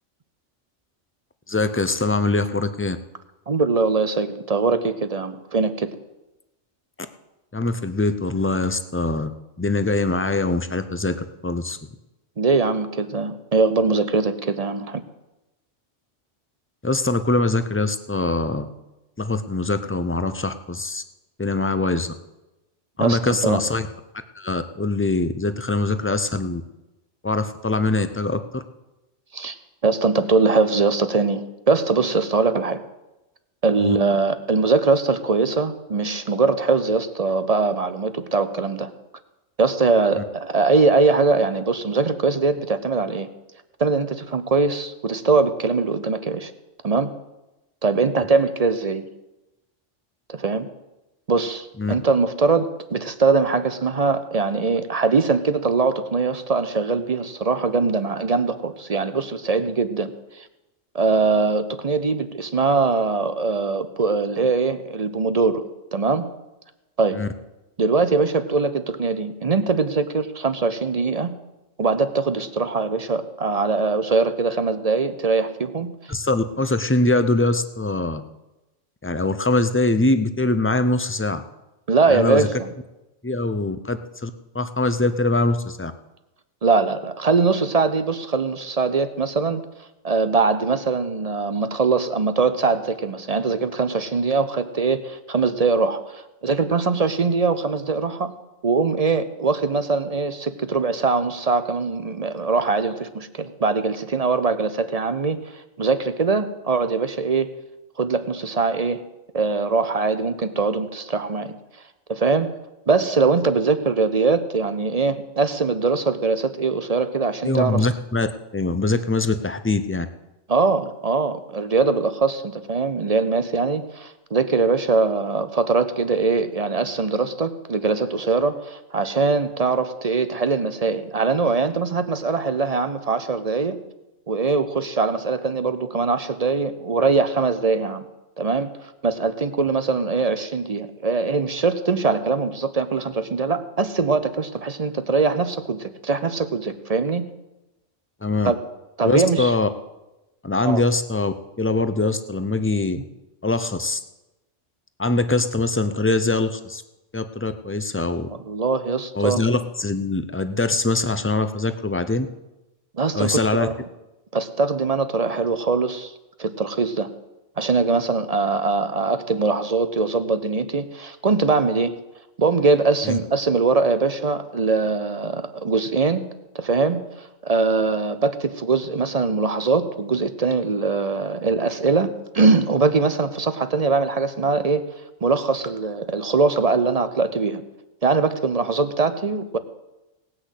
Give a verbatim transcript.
ازيك يا اسلام؟ عامل ايه؟ اخبارك ايه؟ الحمد لله والله يا ساجد، انت اخبارك ايه كده يا عم؟ فينك كده؟ يا عم في البيت والله يا اسطى. الدنيا جايه معايا ومش عارف اذاكر خالص. ليه يا عم كده؟ ايه اخبار مذاكرتك كده يا عم الحاج؟ يا اسطى انا كل ما اذاكر يا اسطى اتلخبط في المذاكره وما اعرفش احفظ. الدنيا معايا بايظه. يا عندك يا اسطى انت اسطى نصايح أو حاجه تقول لي ازاي تخلي المذاكره اسهل واعرف اطلع منها انتاج اكتر؟ يا اسطى انت بتقول لي حفظ يا اسطى تاني؟ يا اسطى بص يا اسطى، هقول لك على حاجه. ال- قول. المذاكره يا اسطى الكويسه مش مجرد حفظ يا اسطى بقى معلومات وبتاع والكلام ده. يا اسطى مم. اي اي حاجه يعني. بص، المذاكره الكويسه ديت بتعتمد على ايه؟ بتعتمد ان انت تفهم كويس وتستوعب الكلام اللي قدامك يا باشا. تمام. طيب انت هتعمل كده ازاي؟ انت فاهم؟ بص، مم. انت المفترض بتستخدم حاجه اسمها يعني ايه، حديثا كده طلعوا تقنيه يا اسطى انا شغال بيها الصراحه، جامده مع جامده خالص يعني. بص بتساعدني جدا. آه التقنيه دي بت... اسمها آه ب... اللي هي ايه، البومودورو. تمام. طيب مم. دلوقتي يا باشا بتقول لك التقنيه دي ان انت بتذاكر خمسة وعشرين دقيقه، وبعدها بتاخد استراحه يا باشا على قصيره كده، خمس دقايق تريح فيهم. يا اسطى ال خمسة وعشرين دقيقه دول يا اسطى، يعني او الخمس دقايق دي بتقلب معايا نص ساعه. لا يعني يا انا لو ذاكرت باشا، دقيقه وخدت خمس دقايق بتقلب معايا نص ساعه. لا لا لا، خلي نص ساعة دي. بص خلي نص ساعة ديت مثلا آه، بعد مثلا آه، اما تخلص، اما تقعد ساعة تذاكر مثلا. يعني انت ذاكرت خمسة وعشرين دقيقة وخدت ايه، خمس دقايق راحة. ذاكر كمان خمسة وعشرين دقيقة وخمس دقايق راحة، وقوم ايه واخد مثلا ايه سكة ربع ساعة ونص ساعة كمان م- راحة عادي، مفيش مشكلة. بعد جلستين او اربع جلسات يا عمي مذاكرة كده، اقعد يا باشا ايه، خد لك نص ساعة ايه آه راحة عادي، ممكن تقعدوا تستراحوا عادي. انت فاهم؟ بس لو انت بتذاكر رياضيات يعني ايه، قسم الدراسة لجلسات ايه قصيرة كده عشان ايوه تعرف. بذاكر ماس، ايوه بذاكر ماس بالتحديد يعني. اه اه الرياضة بالاخص، انت فاهم، اللي هي الماس يعني. ذاكر يا باشا فترات كده ايه يعني، قسم دراستك لجلسات قصيرة عشان تعرف ت- ايه تحل المسائل على نوع. يعني انت مثلا هات مسألة حلها يا عم في عشر دقايق، وايه وخش على مسألة تانية برضو كمان عشر دقايق، وريح خمس دقايق يا عم. تمام. مسألتين كل مثلا ايه عشرين دقيقة. ايه إيه، مش شرط تمشي على كلامهم بالظبط يعني كل خمسة وعشرين دقيقة، لا قسم وقتك يا باشا بحيث ان انت تريح نفسك وتذاكر، تريح نفسك وتذاكر. فاهمني؟ تمام. طب طب طب يا هي مش اسطى انا عندي يا اه اسطى مشكله برضه يا اسطى لما اجي الخص. عندك يا اسطى مثلا طريقه ازاي الخص فيها بطريقه كويسه، او والله يا او ازاي اسطى، الخص ال- الدرس مثلا عشان اعرف اذاكره بعدين يا او اسطى يسال بص عليا كده. بقى، بستخدم انا طريقه حلوه خالص في التلخيص ده عشان اجي مثلا أ- أ- أ- اكتب ملاحظاتي واظبط دنيتي. كنت بعمل ايه؟ بقوم جايب اقسم اقسم الورقه يا باشا لجزئين. انت فاهم؟ أه بكتب في جزء مثلا الملاحظات، والجزء التاني ال- الاسئله. وباجي مثلا في صفحه تانية بعمل حاجه اسمها ايه، ملخص ال- الخلاصه بقى اللي انا طلعت بيها. يعني بكتب الملاحظات بتاعتي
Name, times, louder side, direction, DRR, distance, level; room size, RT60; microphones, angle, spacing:
voice 1, 1.5-3.0 7.5-9.3 9.6-11.8 16.8-18.7 19.2-21.0 21.4-22.1 23.0-23.9 24.4-26.6 27.2-28.6 33.8-34.0 40.2-40.3 51.8-51.9 67.2-67.3 76.1-78.2 79.0-81.4 82.1-82.5 83.2-85.9 117.4-118.3 118.5-120.1 148.2-148.5 149.0-149.7 150.4-153.0 153.4-154.0 155.0-156.8 157.1-158.3 159.1-162.3 163.1-163.7 173.0-173.2, left 2 dB, 15° left, 10 dB, 0.4 m, -23 dB
voice 2, 3.5-5.9 12.4-15.0 23.0-23.6 29.3-29.5 29.8-32.8 33.6-38.9 39.6-43.3 43.8-46.5 46.8-47.1 47.8-49.1 50.3-50.7 51.3-60.1 60.4-60.5 60.9-66.3 67.0-67.2 67.8-71.3 71.8-75.9 81.9-82.7 86.6-89.6 90.0-98.3 98.6-107.5 108.0-109.0 109.3-111.6 112.1-112.5 112.9-117.8 120.5-133.8 134.3-138.0 138.4-147.3 148.4-148.6 149.0-149.5 150.7-150.8 158.3-159.4 162.9-163.7 164.3-166.1 166.4-167.1 167.6-172.0 172.4-176.2 176.5-184.8 185.2-187.6 188.0-189.6, right 4 dB, 40° right, 11 dB, 0.7 m, -22 dB
18.5 x 6.2 x 8.2 m, 0.99 s
omnidirectional pair, 1.3 m